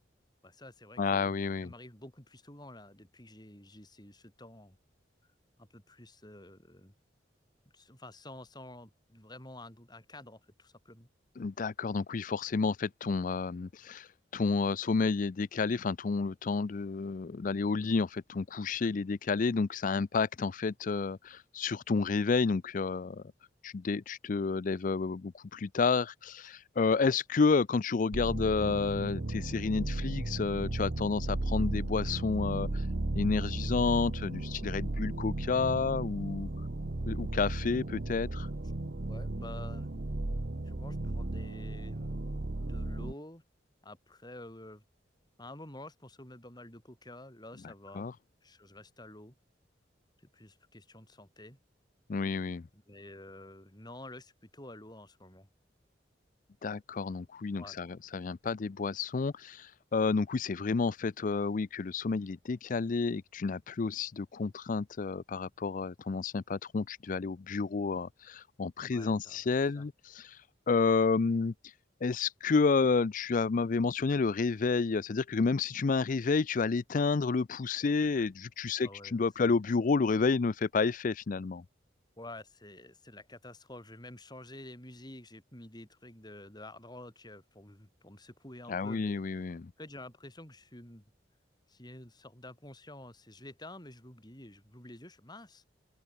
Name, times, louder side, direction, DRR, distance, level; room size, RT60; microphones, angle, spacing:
voice 1, 0.4-1.3 1.6-4.8 5.6-6.9 7.7-11.1 39.1-39.9 40.6-42.2 42.6-43.4 43.8-44.8 45.4-48.1 48.4-49.3 50.2-51.6 52.7-55.5 57.6-57.8 68.9-69.4 69.7-69.9 78.8-79.6 82.2-89.2 89.8-91.0 91.7-95.6, left 1 dB, 25° left, 6.8 m, -49 dB
voice 2, 1.0-1.7 11.4-23.2 23.6-32.9 33.1-36.7 37.1-38.5 48.0-48.1 52.1-52.7 56.6-71.7 72.0-81.6 88.7-89.7, left 4 dB, 45° left, 0.4 m, -30 dB
sound 1, 28.1-43.1, right 2 dB, 60° right, 1.0 m, -35 dB
open air
head